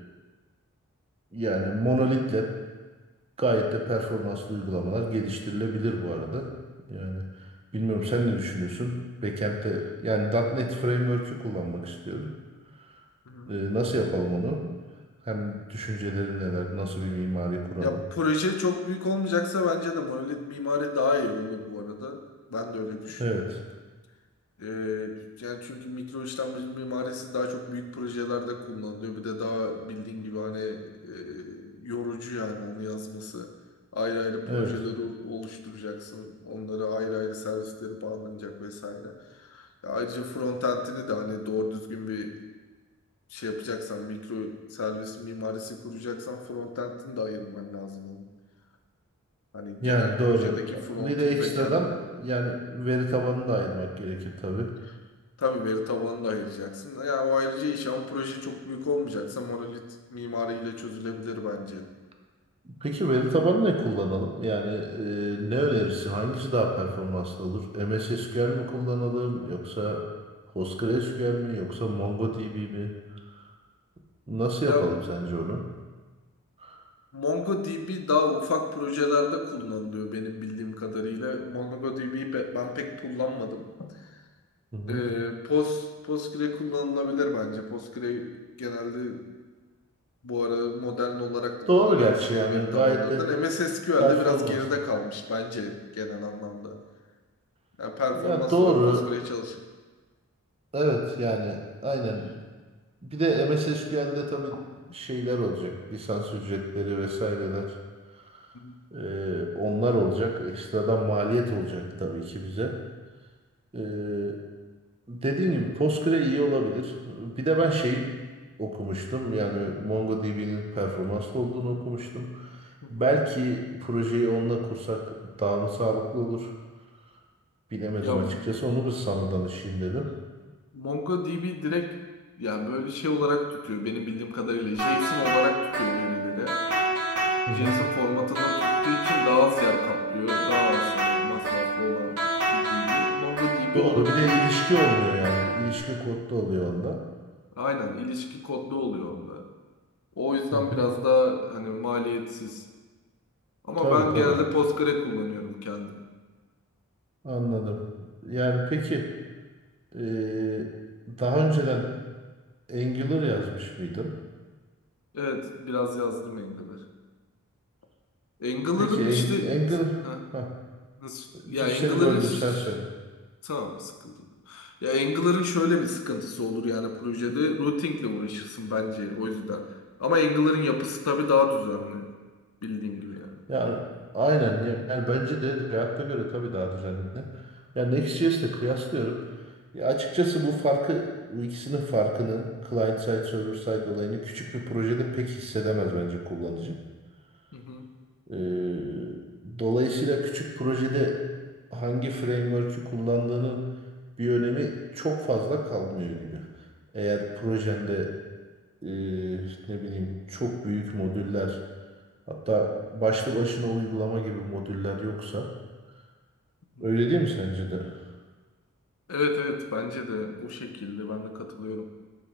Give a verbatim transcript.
yani monolitle gayet de performanslı uygulamalar geliştirilebilir bu arada. Yani bilmiyorum, sen ne düşünüyorsun? Backend'de yani .nokta net Framework'ü kullanmak istiyorum. Ee, nasıl yapalım onu? Hem düşüncelerin neler, nasıl bir mimari kuralım? Ya proje çok büyük olmayacaksa bence de monolit mimari daha iyi olur bu arada. Ben de öyle düşünüyorum. Evet. Ee, yani çünkü mikro işlemci mimarisi daha çok büyük projelerde kullanılıyor. Bir de daha bildiğin gibi hani e, yorucu yani onu yazması. Ayrı ayrı projeleri evet. oluşturacaksın. Onlara ayrı ayrı servisleri bağlanacak vesaire. Ya ayrıca frontend'ini de hani doğru düzgün bir şey yapacaksan, mikro servis mimarisi kuracaksan frontend'ini de ayırman lazım. Hani yani doğru. Bir de ekstradan yani veri tabanını da ayırmak gerekir tabii. Tabii veri tabanını da ayıracaksın. Yani o ayrıca iş ama proje çok büyük olmayacaksa monolit mimariyle çözülebilir bence. Peki veri tabanı ne kullanalım? Yani e, ne önerirsin? Hangisi daha performanslı olur? M S S Q L mi kullanalım? Yoksa PostgreSQL mi? Yoksa MongoDB mi? Nasıl yapalım ya, sence onu? MongoDB daha ufak projelerde kullanılıyor benim bildiğim kadarıyla. MongoDB'yi ben pek kullanmadım. Ee, Post, Postgre kullanılabilir bence. Postgre genelde bu ara modern olarak doğru gerçi yani gayet de M S S Q L'de biraz geride kalmış bence genel anlamda. Yani performans olarak Postgre çalışır. Evet yani aynen. Bir de M S S Q L'de tabii şeyler olacak, lisans ücretleri vesaireler, ee, onlar olacak, ekstradan maliyet olacak tabii ki bize. Ee, dediğim gibi Postgre iyi olabilir. Bir de ben şey okumuştum, yani MongoDB'nin performanslı olduğunu okumuştum. Belki projeyi onunla kursak daha mı sağlıklı olur? Bilemedim ya, açıkçası, onu bir sana danışayım dedim. MongoDB direkt yani böyle şey olarak tutuyor benim bildiğim kadarıyla, JSON olarak tutuyor verileri. JSON formatını tuttuğu için daha az yer kaplıyor, daha az masraflı olan MongoDB. Doğru, bir de ilişki oluyor yani, ilişki kodlu oluyor onda. Aynen, ilişki kodlu oluyor onda. O yüzden biraz daha hani maliyetsiz. Ama tabii, ben tabii. genelde Postgre kullanıyorum kendim. Anladım. Yani peki ee, daha önceden Angular yazmış mıydın? Evet, biraz yazdım Angular. Angular'ın işte... Angular... Nasıl? Ya Angular'ın... Tamam, sıkıntı. Ya Angular'ın şöyle bir sıkıntısı olur yani projede, routingle uğraşırsın bence o yüzden. Ama Angular'ın yapısı tabii daha düzenli, bildiğim gibi yani. Yani aynen, yani bence de React'a göre tabii daha düzenli. Yani Next.js'le kıyaslıyorum. Ya açıkçası bu farkı, bu ikisinin farkını, client side, server side olayını küçük bir projede pek hissedemez bence kullanıcı. Hı hı. Ee, dolayısıyla küçük projede hangi framework'ü kullandığının bir önemi çok fazla kalmıyor gibi. Eğer projende e, ne bileyim çok büyük modüller, hatta başlı başına uygulama gibi modüller yoksa, öyle değil mi sence de? Evet evet, bence de o şekilde, ben de katılıyorum.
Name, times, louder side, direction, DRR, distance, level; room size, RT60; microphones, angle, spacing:
voice 1, 1.3-2.5 3.4-6.5 6.9-7.2 7.7-12.3 13.5-14.7 15.3-18.0 23.2-23.6 34.5-34.7 49.8-50.6 50.9-54.7 62.8-70.0 70.6-72.9 74.3-75.7 76.6-76.7 84.7-85.1 91.7-93.2 94.0-94.6 98.1-99.0 100.7-102.3 103.0-104.6 104.9-107.7 108.9-112.7 113.7-114.4 115.1-118.1 118.6-122.5 122.9-125.0 125.4-126.5 127.7-130.1 137.5-137.8 143.7-147.0 150.5-150.8 153.8-154.4 157.2-157.8 158.2-159.1 159.9-160.7 161.1-161.9 162.7-164.1 168.8-170.1 170.3-170.5 171.4-172.9 183.5-183.8 184.1-187.3 187.8-189.2 189.7-196.8 198.3-201.1 201.7-203.6 204.2-206.4 206.9-208.1 208.8-211.6 212.3-215.5 216.8-217.9, right 1 dB, 25° right, 3 dB, 0.6 m, -27 dB
voice 2, 17.8-22.2 22.5-23.5 24.6-33.5 33.9-39.1 39.5-42.4 43.3-48.3 49.5-51.8 55.4-59.8 60.1-61.9 74.6-74.9 77.1-83.9 84.9-89.2 90.2-96.8 97.8-99.6 108.5-108.7 122.8-123.1 128.0-128.4 130.7-131.9 132.4-136.6 137.5-142.2 142.5-144.3 147.6-149.4 150.2-152.6 153.7-156.0 165.1-166.8 168.4-169.6 170.0-170.2 171.0-172.3 173.4-174.1 174.5-182.1 182.6-183.4 197.5-197.8 216.8-216.9 219.1-221.8, left 4 dB, 80° left, 6 dB, 0.6 m, -29 dB
sound 1, 134.7-145.8, right 2 dB, 80° right, 2.1 m, -27 dB
7.3 x 5.2 x 3.8 m, 1.3 s
head